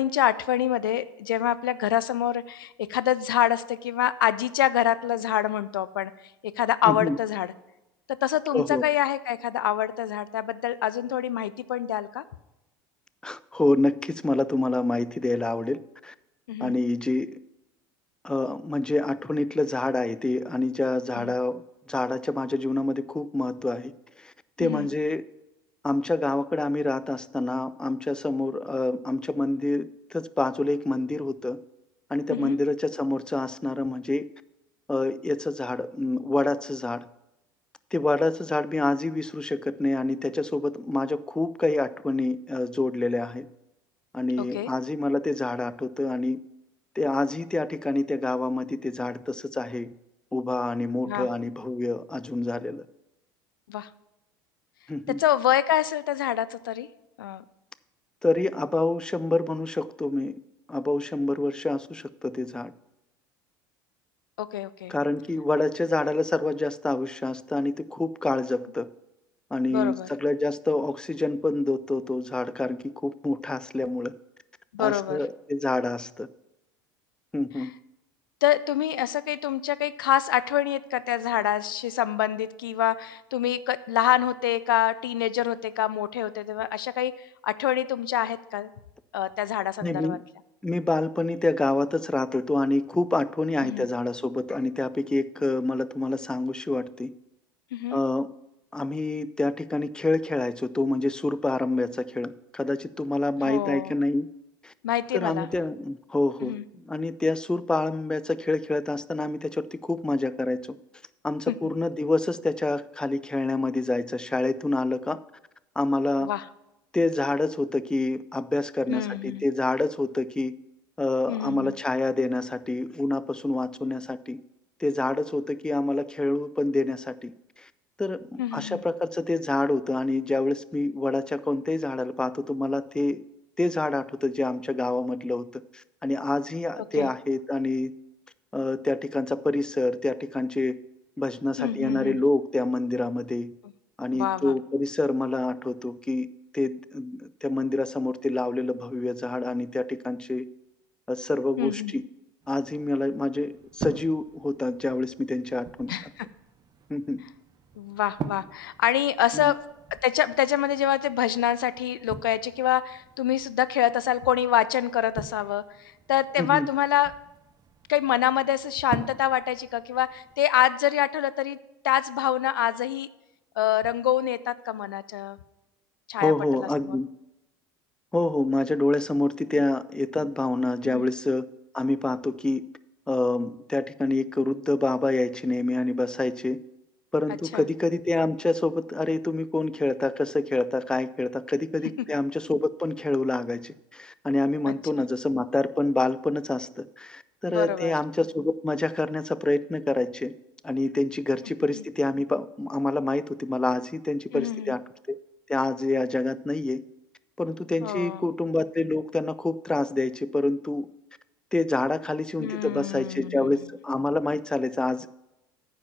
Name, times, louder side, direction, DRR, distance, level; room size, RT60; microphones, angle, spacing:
voice 1, 0.0-6.1 6.6-7.5 8.2-12.2 16.5-16.7 21.2-21.3 24.6-24.9 32.3-32.5 44.4-44.7 51.1-51.3 53.7-53.9 55.2-56.9 57.2-57.4 64.4-64.9 69.7-70.1 74.7-75.2 78.4-87.1 87.4-88.7 89.1-90.2 93.6-93.8 97.7-98.0 103.4-103.9 104.8-105.5 106.4-106.6 111.5-111.6 116.2-116.4 118.9-119.4 121.3-121.7 128.4-128.8 136.8-137.1 141.6-142.2 144.1-144.5 151.6-151.9 155.9-156.1 157.8-159.6 159.9-165.6 166.1-167.1 167.9-171.6 171.8-173.1 173.6-175.4 176.1-177.0 180.8-181.1 187.5-187.6 194.7-194.8 197.5-197.9 201.7-201.8 204.3-204.7 207.8-208.2 212.4-213.6, left 12 dB, 75° left, 17 dB, 0.4 m, -26 dB
voice 2, 6.9-7.2 8.5-8.8 13.2-16.1 16.6-17.3 18.2-21.6 21.9-23.9 24.2-24.3 24.6-25.2 25.8-31.6 32.1-34.3 34.9-37.1 37.9-43.5 44.1-46.4 47.0-49.9 50.3-52.8 54.9-55.2 58.2-60.4 60.7-62.7 64.9-68.9 69.5-74.1 74.8-76.3 77.3-77.7 89.8-90.2 90.6-97.1 97.9-98.3 98.7-104.3 104.6-104.7 105.1-110.8 111.2-115.2 115.8-116.3 116.9-120.5 121.0-124.4 124.8-127.3 127.6-127.7 128.0-133.2 133.6-137.9 138.5-140.8 141.2-143.5 144.0-146.3 146.5-150.4 151.1-152.0 152.5-155.9 156.9-157.2 159.3-159.5 166.4-166.7 176.2-177.1 178.1-181.4 181.7-182.6 183.1-186.6 187.1-200.3 200.6-204.8 205.1-205.2 205.5-206.8 207.4-210.9 211.5-215.1, left 2 dB, 5° left, 16 dB, 0.4 m, -27 dB
sound 1, 152.4-170.4, right 5 dB, 35° right, 0.9 m, -43 dB
9.5 x 5.1 x 7.0 m, 0.94 s
hypercardioid pair, 70°, 11 cm